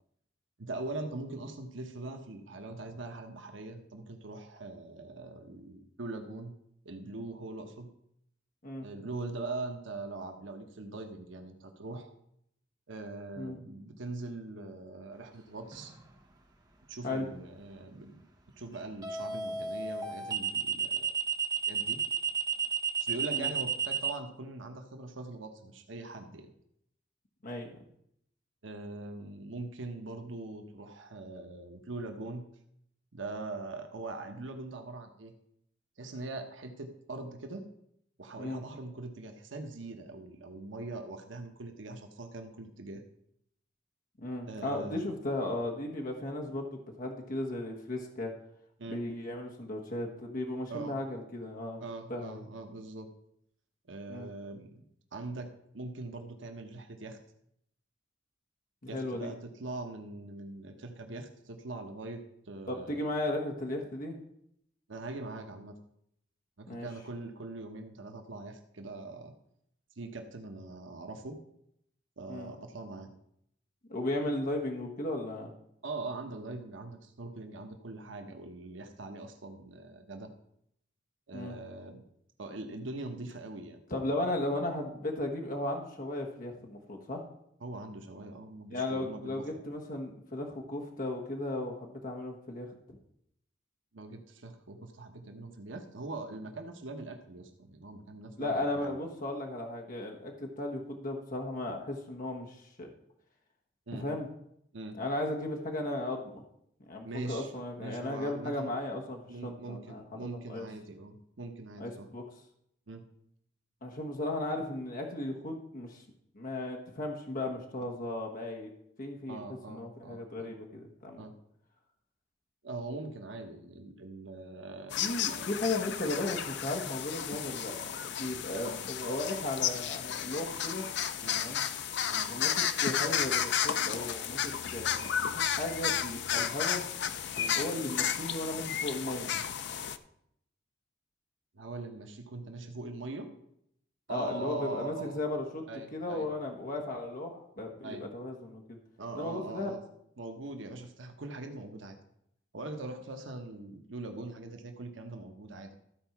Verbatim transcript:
انت اولا انت ممكن اصلا تلف بقى في ال... لو انت عايز بقى رحلات بحريه، انت ممكن تروح آه، البلو لاجون، البلو هول اقصد. امم. البلو هول ده بقى انت لو عب... لو ليك في الدايفنج يعني، انت هتروح آه، امم. بتنزل آه، رحله غطس، بتشوف حلو. ال... آه، بتشوف بقى الشعاب المرجانيه والحاجات اللي في ال- الحاجات دي. بس بيقول لك يعني امم. هو محتاج طبعا تكون عندك خبره شويه في الغطس، مش اي حد يعني. ايوه. آه، ممكن برضو تروح آه، البلو لاجون ده. هو البلو لاجون ده عباره عن ايه؟ تحس ان هي حته ارض كده، وحواليها امم. بحر من كل اتجاه، تحسها جزيره، او ال- او الميه واخداها من كل اتجاه، شاطفاها كده من كل اتجاه. امم. اه دي آه... شفتها، اه دي بيبقى فيها ناس برضو بتعدي كده زي الفريسكا، مم. بيعملوا سندوتشات، بيبقوا ماشيين اه بعجل كده، اه اه شفتها اه برضو. اه بالظبط. امم. آه... عندك ممكن برضو تعمل رحله يخت. يخت حلوة دي. بقى تطلع من من تركب يخت تطلع لغايه طب تيجي آه... معايا رحلة اليخت دي؟ انا هاجي معاك عامه. انا كده كده انا ماشي. كل كل يومين ثلاثه اطلع يخت كده، في كابتن انا اعرفه امم. فبطلع معاه. وبيعمل دايفنج وكده ولا؟ اه اه عندك دايفنج، عندك سنوركلينج، عندك كل حاجة، واليخت عليه أصلا آه، غدا. امم. آه، آه، ال- الدنيا نظيفة قوي يعني. طب لو انا لو انا حبيت اجيب، هو عنده شواية في اليخت المفروض صح؟ هو عنده شواية، اه هما يعني بيشووا، لو هما لو بيطبخوا. جبت مثلا فراخ وكفتة وكده وحبيت اعملهم في اليخت. لو جبت فراخ وكفتة حبيت تعملهم في اليخت، هو المكان نفسه بيعمل أكل يا اسطى يعني، هو المكان نفسه بيعمل لا أكل انا حلو. بص اقول لك على حاجة، الاكل بتاع اليخوت ده بصراحة ما احس ان هو مش، انت امم. فاهم؟ امم. انا عايز اجيب الحاجة انا اضمن، يعني بفكر ماشي اصلا يعني ماشي، انا هو جايب الحاجة عامة معايا اصلا في مم- الشنطة، انا ممكن حاططها في ممكن ايس عادي، اه ممكن عادي ايس اه. بوكس. مم. عشان بصراحة انا عارف ان الاكل اليخوت مش، ما تفهمش بقى، مش طازة بايت في في اه تحس ان اه هو في اه حاجات اه غريبة كده اه بتتعمل. اه هو ممكن عادي ال ال ال- في في حاجة انا لسه جايبها بس مش عارف موجودة فين ولا، بيبقى ببقى واقف على على لوح كده، تمام، وماسك حاجة زي الرصاص أو ماسك ماسك حاجة، بيبقى الهواء هو اللي بيمشيني وأنا ماشي فوق المية. الهواء اللي ماشيك وانت ماشي فوق الميه. اه اللي هو بيبقى ماسك اه زي باراشوت ايوه كده ايوه وأنا واقف على لوح ب- ايوه. بيبقى توازن وكده. اه ده موجود اه في اه دهب. اه موجود يا باشا، افتح كل الحاجات دي موجوده عادي. هو لك انت لو رحت مثلا بلو لاجون الحاجات دي هتلاقي كل الكلام ده موجود عادي.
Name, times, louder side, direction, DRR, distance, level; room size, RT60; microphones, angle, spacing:
voice 1, 0.6-6.5 6.8-7.9 8.8-12.1 12.9-15.9 16.9-18.2 18.6-21.1 21.7-22.0 23.0-26.5 28.6-32.5 33.1-35.3 36.0-37.6 38.2-43.0 44.5-45.1 48.8-49.0 50.7-51.0 51.8-53.1 53.9-54.8 55.1-57.2 58.9-63.1 64.9-65.8 66.6-69.3 70.0-71.4 72.2-73.1 75.8-80.3 81.3-82.0 82.4-83.8 87.6-89.3 93.9-98.9 103.9-104.1 104.7-105.0 107.0-107.5 107.8-108.7 109.3-112.1 112.9-113.0 119.3-120.5 121.2-121.3 122.6-125.5 131.2-131.4 132.1-132.3 136.3-136.5 137.3-137.6 141.5-143.3 144.1-145.2 145.7-146.2 147.8-148.0 149.0-149.8 150.2-152.0 152.5-155.8, right 2 dB, 80° right, 5 dB, 1.0 m, -42 dB
sound 1, 15.7-16.1 19.0-24.1, right 6 dB, 20° right, 1.2 m, -31 dB
voice 2, 27.4-27.8 38.4-38.6 44.2-48.3 48.9-51.8 52.1-52.4 54.1-54.3 58.9-59.3 62.7-64.2 66.7-66.9 72.3-72.5 73.9-75.5 81.3-81.6 83.9-87.2 88.7-92.7 98.4-102.9 104.0-104.3 105.0-106.4 106.9-110.0 110.5-110.7 111.8-112.2 113.8-116.0 116.3-118.7 119.0-119.4 119.7-121.2 125.0-130.9 131.3-131.6 132.3-136.8 137.6-139.3 144.1-145.6 145.9-148.8 149.1-149.7, left 1 dB, 45° left, 1 dB, 1.3 m, -36 dB
sound 2, 124.9-140.0, left 9 dB, 65° left, 0.5 m, -33 dB
13.5 x 4.5 x 5.8 m, 0.73 s
head